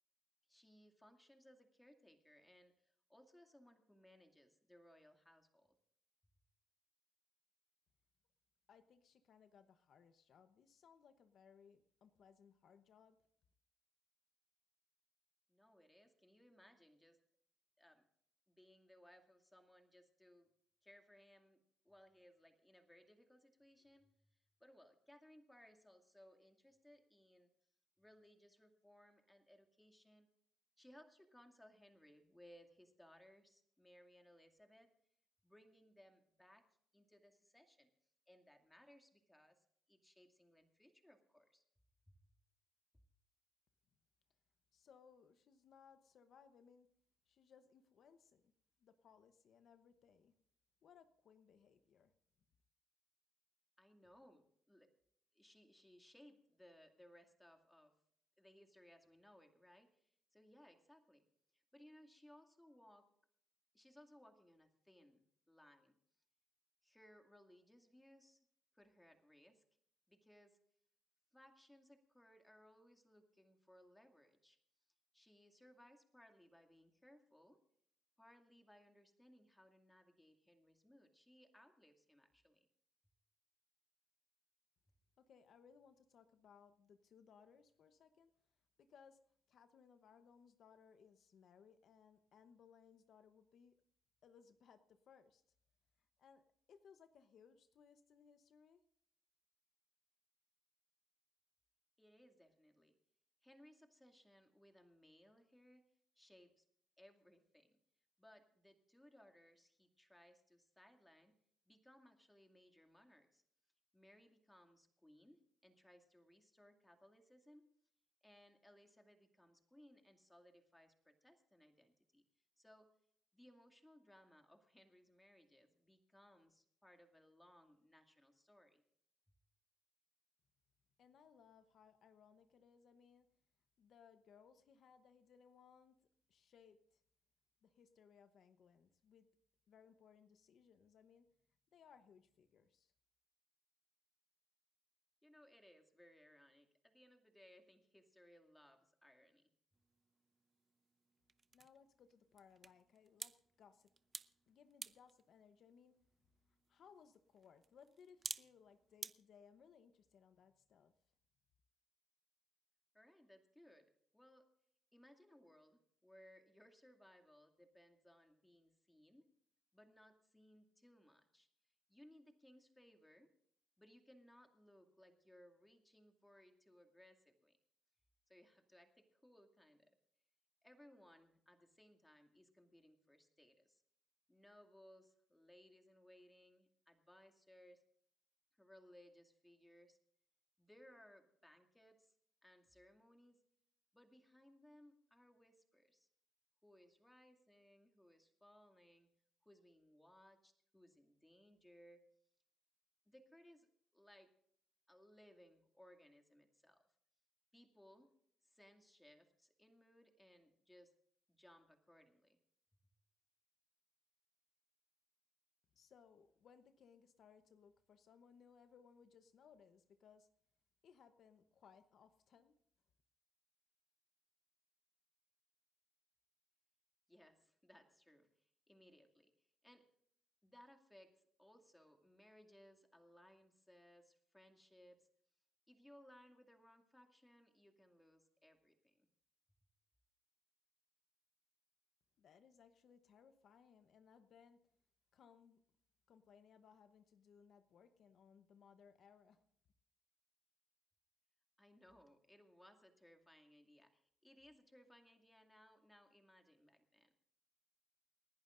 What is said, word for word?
She functions as a caretaker and also as someone who manages the royal household. I think she kind of got the hardest job. This sounds like a very unpleasant, hard job. No, it is. Can you imagine just um, being the wife of someone just to care for him while he is like in a very difficult situation? But well, Catherine Parr is also interested in religious reform and education. She helps reconcile Henry with his daughters, Mary and Elizabeth, bringing them back into the succession. And that matters because it shapes England's future, of course. So she's not surviving. I mean, she's just influencing the policy and everything. What a queen behavior. I know. L- She she shaped the the rest of of the history as we know it, right? So yeah, exactly. But you know, she also walk she's also walking on a thin line. Her religious views put her at risk because factions at court are always looking for leverage. She survives partly by being careful, partly by understanding how to navigate Henry's mood. She outlives him actually. Okay, I really want to talk about the two daughters for a second because Catherine of Aragon's daughter is Mary and Anne Boleyn's daughter would be Elizabeth the First. And it feels like a huge twist in history. It is definitely. Henry's obsession with a male heir shapes everything. But the two daughters he tries to sideline become actually major monarchs. Mary becomes queen and tries to restore Catholicism, and Elizabeth becomes queen and solidifies Protestant identity. So the emotional drama of Henry's marriages becomes part of a long national story. And I love how ironic it is. I mean, the girls he had that he didn't want shaped the history of England with very important decisions. I mean, they are huge figures. You know, it is very ironic. At the end of the day, I think history loves irony. Now let's go to the part I like. I like gossip. Give me the gossip energy. I mean, how was the court? What did it feel like day to day? I'm really interested on that stuff. All right, that's good. Well, imagine a world where your survival depends on being seen, but not seen too much. You need the king's favor, but you cannot look like you're reaching for it too aggressively. So you have to act it cool, kind of. Everyone at the same time is competing for status. Nobles, ladies in waiting, advisors, religious figures. There are banquets and ceremonies, but behind them are whispers. Who is rising? Who is falling? Who's being watched? Who's in danger? The court is like a living organism itself. People sense shifts in mood and just jump accordingly. So when the king started to look for someone new, everyone would just notice because it happened quite often. Yes, that's true. Immediately. And that affects also marriages, alliances, friendships. If you align with the wrong faction, you can lose everything. That is actually terrifying. And I've been com- complaining about having to do networking on the modern era. I know, it was a terrifying idea. It is a terrifying idea now. Now imagine back then.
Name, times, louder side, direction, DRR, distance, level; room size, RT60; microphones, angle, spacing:
voice 1, 0.5-5.8 15.5-17.2 17.8-18.0 18.5-20.5 20.8-21.6 21.8-27.5 28.0-30.3 30.8-34.9 35.4-36.7 36.9-37.9 38.3-41.6 53.8-54.9 55.3-57.9 58.4-61.2 61.5-63.1 63.7-65.9 66.8-68.4 68.7-69.6 70.1-70.6 71.3-74.6 75.1-77.6 78.2-82.7 102.0-102.9 103.4-105.8 106.2-106.6 107.0-107.8 108.2-111.3 111.7-113.4 113.9-117.7 118.2-122.2 122.6-122.9 123.3-128.8 145.2-149.5 162.9-164.5 164.9-169.3 169.7-171.5 171.9-173.3 173.8-177.6 178.3-179.9 180.6-183.8 184.3-187.8 188.5-190.0 190.6-192.1 192.4-193.4 193.9-196.1 196.6-199.1 199.4-202.1 203.1-203.7 203.9-204.3 204.9-206.9 207.5-208.1 208.4-210.9 211.3-212.4 227.1-229.9 230.4-235.1 235.7-239.1 251.6-257.1, equal, 10° left, 4 dB, 2.3 m, -66 dB
voice 2, 8.7-13.2 44.7-46.9 47.3-48.5 48.8-50.3 50.8-52.1 85.2-88.3 88.8-89.2 89.5-93.8 94.2-95.4 96.2-98.8 131.0-133.3 133.8-135.9 136.3-137.0 137.6-139.3 139.7-141.3 141.7-142.9 151.5-153.9 154.5-155.9 156.7-160.9 215.7-220.3 220.8-222.6 242.2-244.6 245.1-245.6 246.1-249.4, left 7 dB, 65° left, 9 dB, 0.9 m, -66 dB
sound 1, 149.7-159.1, right 5 dB, 35° right, 0.7 m, -55 dB
29.5 x 11.0 x 2.6 m, 0.66 s
cardioid pair, 90°, 0 cm